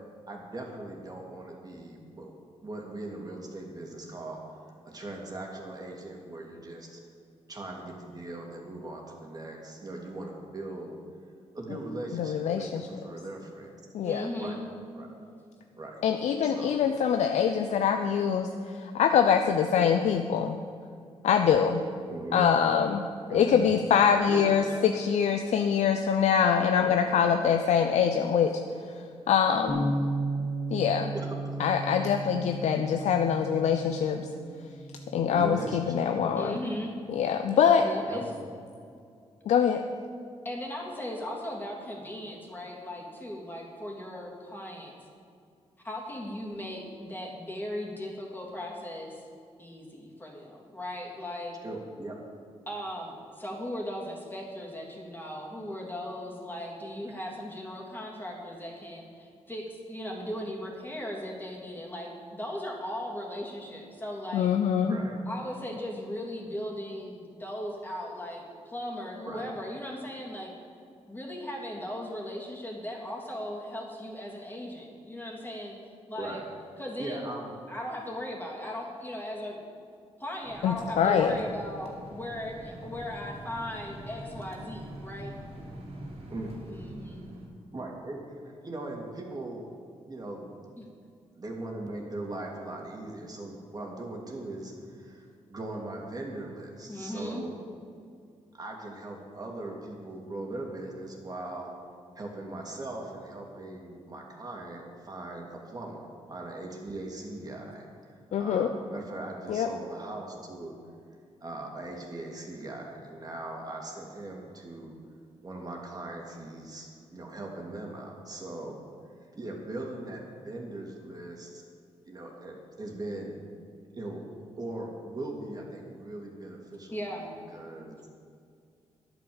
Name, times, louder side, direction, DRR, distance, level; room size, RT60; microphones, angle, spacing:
voice 1, 0.3-2.3 2.6-4.4 4.8-7.0 7.5-10.9 11.5-14.0 14.4-14.6 14.9-15.1 15.8-16.0 16.4-16.9 22.1-22.5 23.3-23.7 24.3-24.9 26.8-27.0 31.1-31.6 35.3-36.4 38.1-38.2 51.6-52.2 64.9-65.2 69.3-69.5 76.1-76.4 77.0-77.5 86.3-86.8 87.7-89.6 90.1-90.5 91.4-97.6 98.5-101.7 102.1-107.9 108.4-110.7 111.4-115.0 115.4-118.8 119.3-121.6 122.1-123.4 123.9-124.3 124.6-127.9, right 2 dB, 35° right, 0 dB, 2.7 m, -40 dB
voice 2, 12.2-12.9 13.9-14.3 16.0-20.6 21.2-21.8 22.3-23.0 23.3-28.6 29.3-30.0 30.7-31.1 31.6-34.2 35.1-36.6 37.1-37.9 39.5-39.8 64.3-65.0 80.6-81.3 108.3-108.7 109.5-109.7, left 7 dB, 75° left, 6 dB, 0.6 m, -24 dB
voice 3, 14.0-14.6 36.4-36.9 37.5-37.6 37.8-38.3 40.4-45.0 45.8-49.2 49.6-51.6 52.7-64.5 65.2-70.5 71.1-75.8 76.1-76.4 76.8-77.2 77.7-79.6 80.2-85.3 86.7-87.3 90.8-90.9 96.9-97.4 126.9-127.2, left 1 dB, 15° left, -2 dB, 3.1 m, -37 dB
Bass guitar, 29.7-35.9, right 2 dB, ahead, 2.0 m, -34 dB
sound 1, 80.4-87.5, right 1 dB, 60° right, 2.9 m, -44 dB
11.0 x 9.1 x 7.2 m, 2.3 s
cardioid pair, 80°, 12 cm